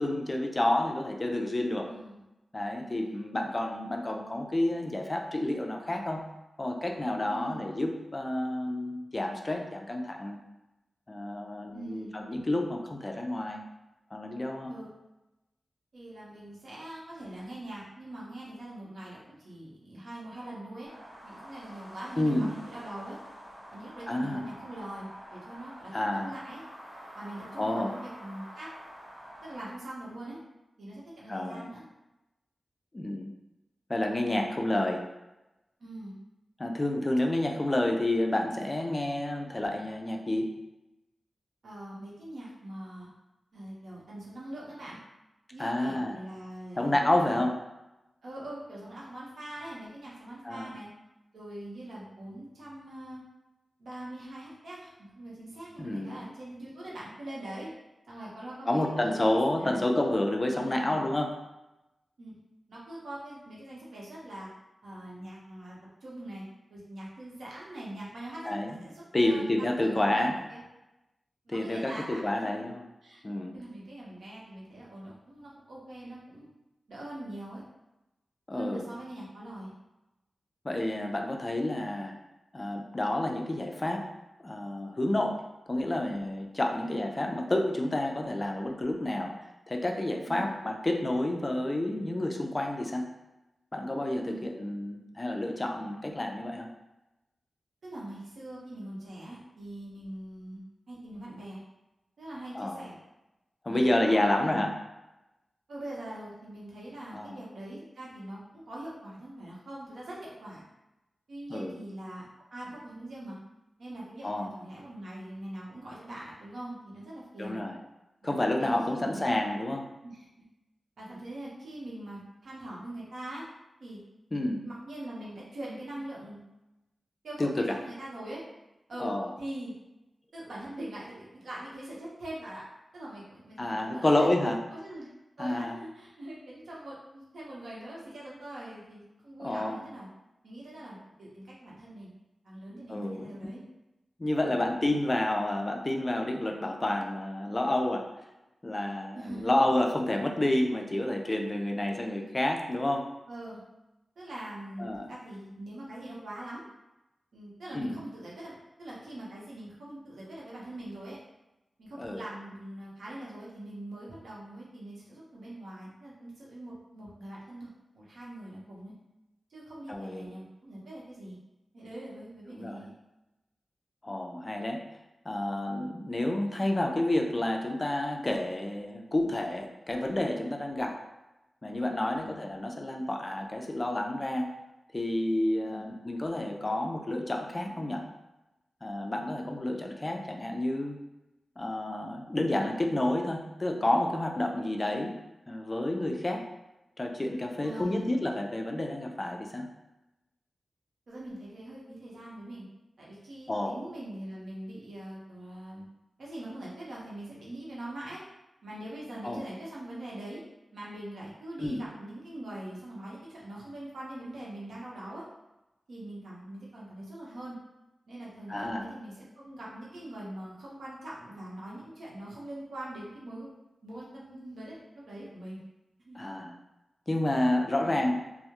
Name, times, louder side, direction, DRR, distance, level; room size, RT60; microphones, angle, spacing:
voice 1, 0.0-1.9 2.5-6.2 6.6-10.4 11.1-13.6 14.1-14.8 22.2-22.5 24.1-24.5 25.9-26.4 27.6-27.9 31.3-31.6 32.9-33.3 33.9-35.1 36.6-40.5 45.6-46.2 46.8-47.6 50.4-50.8 55.8-56.2 58.7-61.3 68.4-68.7 69.1-70.4 71.5-72.8 73.2-73.6 78.5-78.9 80.6-82.1 82.5-84.1 84.4-85.4 85.7-93.1 93.7-96.7 102.5-102.8 103.6-104.7 107.1-107.4 111.5-111.7 114.2-114.5 117.4-117.8 118.2-119.9 124.3-124.7 127.4-127.8 129.0-129.3 133.6-134.6 135.4-135.8 139.4-139.8 142.9-143.3 144.2-148.1 148.6-153.1 154.8-155.1 157.7-158.0 162.0-162.2 169.9-170.3 172.5-172.8 174.0-174.8 175.3-181.0 181.6-184.5 184.9-188.1 188.8-191.0 191.6-195.2 195.5-196.4 197.0-199.7 203.5-203.8 209.2-209.4 211.6-211.8 218.5-218.9 226.1-226.5 227.1-228.1, left 1 dB, 35° left, 2 dB, 0.3 m, -29 dB
voice 2, 1.8-2.2 2.8-3.2 7.2-7.7 11.7-12.1 14.6-14.9 15.9-20.9 21.2-23.2 23.7-26.6 27.1-28.7 29.4-30.4 30.8-31.8 35.8-36.1 41.6-43.1 43.5-45.0 45.5-47.0 47.2-47.4 48.2-50.9 51.3-53.2 53.8-57.7 58.1-59.8 60.5-61.0 62.2-62.3 62.7-64.5 64.8-66.4 66.7-70.2 70.5-70.6 71.4-72.6 73.0-73.2 73.5-76.5 76.9-77.6 78.5-79.7 86.8-87.0 90.3-90.5 94.2-94.5 97.8-101.6 102.2-102.9 103.7-104.7 105.7-110.6 111.3-112.2 112.5-113.4 113.8-117.6 118.2-118.3 118.6-119.3 120.0-120.3 121.0-123.4 123.8-124.0 124.6-126.4 127.2-128.4 128.9-129.1 129.4-129.7 130.3-132.6 132.9-134.3 134.7-135.1 135.4-140.1 140.4-142.1 142.4-143.6 149.1-149.5 153.3-153.6 154.2-156.6 157.3-161.2 161.8-168.9 169.5-171.3 171.7-172.9 182.0-182.3 185.6-185.9 197.6-198.1 201.1-202.6 203.0-205.8 206.2-208.2 208.6-210.4 210.7-215.2 215.9-217.6 218.1-223.5 223.8-225.6 226.0-226.2 227.8-228.0, right 1 dB, 90° right, -6 dB, 0.7 m, -42 dB
sound 1, 20.9-29.6, equal, 40° right, 0.8 m, -48 dB
2.2 x 2.0 x 2.8 m, 0.96 s
cardioid pair, 65°, 0 cm